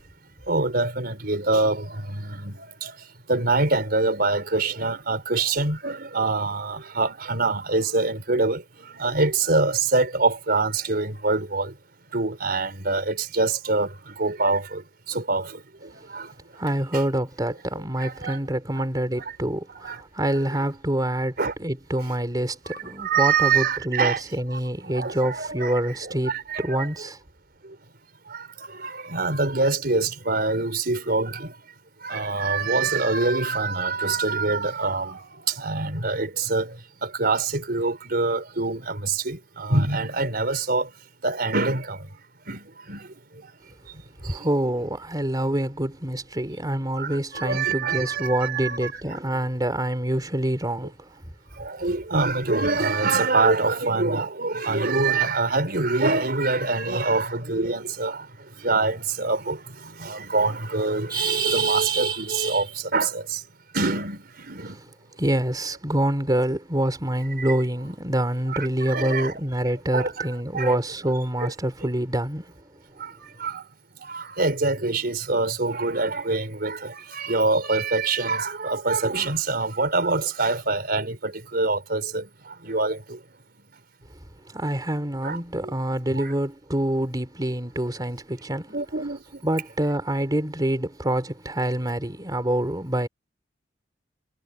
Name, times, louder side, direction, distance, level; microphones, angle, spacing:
voice 1, 0.5-2.9 3.3-11.7 12.1-14.8 15.1-16.3 16.9-17.0 18.0-18.4 18.8-18.9 19.2-19.3 19.8-20.0 21.4-21.5 22.6-24.2 24.5-26.9 28.3-31.5 32.0-36.7 37.0-40.9 41.2-42.0 42.5-43.1 44.2-44.4 46.9-49.2 51.5-58.3 58.6-63.4 63.7-64.8 67.4-67.5 68.5-69.4 69.9-70.3 70.5-70.8 71.4-71.5 73.0-73.6 74.0-82.3 82.6-83.2 85.2-85.7 86.1-86.3 88.7-89.2, right 3 dB, 55° right, 4.6 m, -25 dB
voice 2, 16.6-27.2 44.2-51.1 64.6-64.8 65.2-72.5 84.5-88.8 89.4-93.1, right 1 dB, 20° right, 3.8 m, -26 dB
head